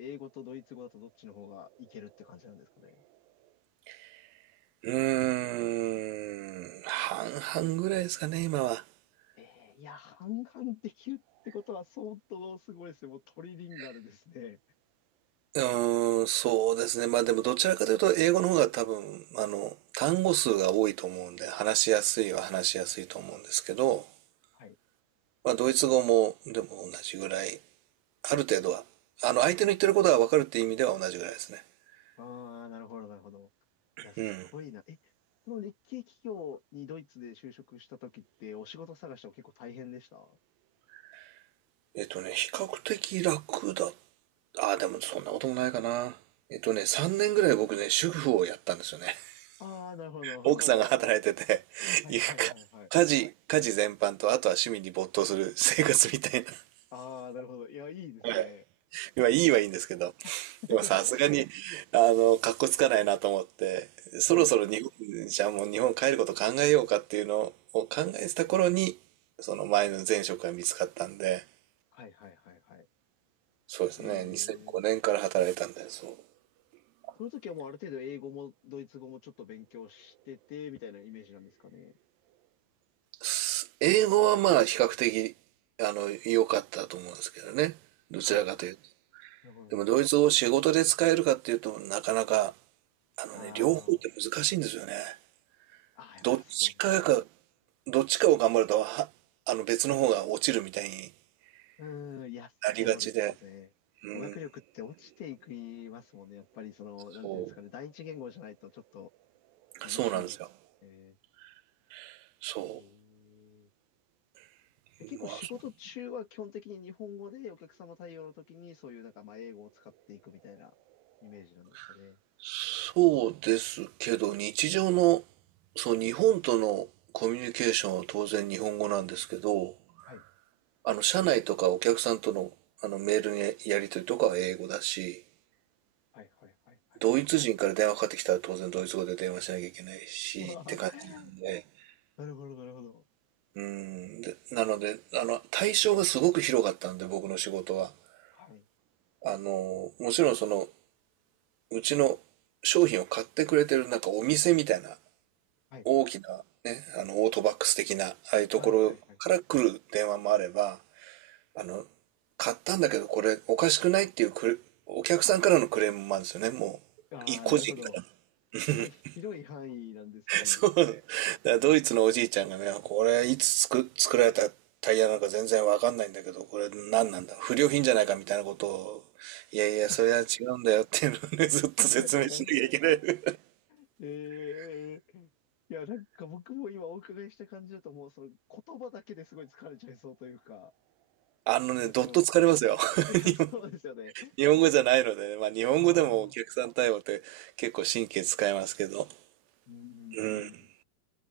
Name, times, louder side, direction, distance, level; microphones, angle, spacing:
voice 1, 0.0-3.0 9.3-14.6 24.5-24.8 32.2-33.5 34.0-35.0 35.5-40.4 49.6-50.7 52.0-52.9 56.9-58.6 60.2-60.9 64.3-64.5 71.9-72.9 74.0-74.8 77.2-81.9 88.2-88.6 89.4-89.9 93.3-94.0 96.0-96.7 101.8-102.5 102.8-103.7 104.1-109.1 109.8-110.4 110.8-111.2 112.6-113.7 115.0-120.7 121.2-122.2 130.1-130.2 136.1-137.0 140.4-141.3 142.2-143.0 148.3-148.7 155.7-155.9 158.6-159.0 167.1-168.0 168.7-170.6 179.9-180.0 181.8-182.6 183.8-185.3 185.7-190.7 191.8-192.2 193.1-194.7 195.8-196.3 199.7-200.7, left 9 dB, 85° left, 4.4 m, -44 dB
voice 2, 3.9-4.2 4.8-8.8 13.8-13.9 15.6-24.1 25.4-27.6 28.2-28.8 29.2-31.6 34.0-34.5 40.9-41.3 42.0-43.9 44.5-46.2 46.5-49.5 50.2-52.5 52.9-56.6 58.2-58.5 58.9-63.9 64.1-69.0 69.4-71.4 73.7-76.2 83.2-85.3 85.8-87.8 88.1-88.8 89.2-89.3 89.7-92.5 93.2-95.2 96.2-97.3 97.9-99.1 99.5-101.1 102.6-103.3 104.0-104.3 107.2-107.5 109.8-110.4 111.4-111.5 111.9-112.8 115.2-115.4 121.8-122.0 122.4-125.2 125.8-126.9 127.1-129.8 130.8-132.5 132.8-135.2 137.0-140.9 141.4-141.6 143.6-147.9 149.2-150.7 151.7-152.2 152.6-155.0 155.9-158.9 159.2-161.9 162.4-164.6 164.9-166.8 167.3-167.7 168.5-168.9 170.3-174.5 174.8-183.4 191.5-193.5 194.4-199.1 200.1-200.5, right 16 dB, 85° right, 2.3 m, -27 dB
omnidirectional pair, 4.2 m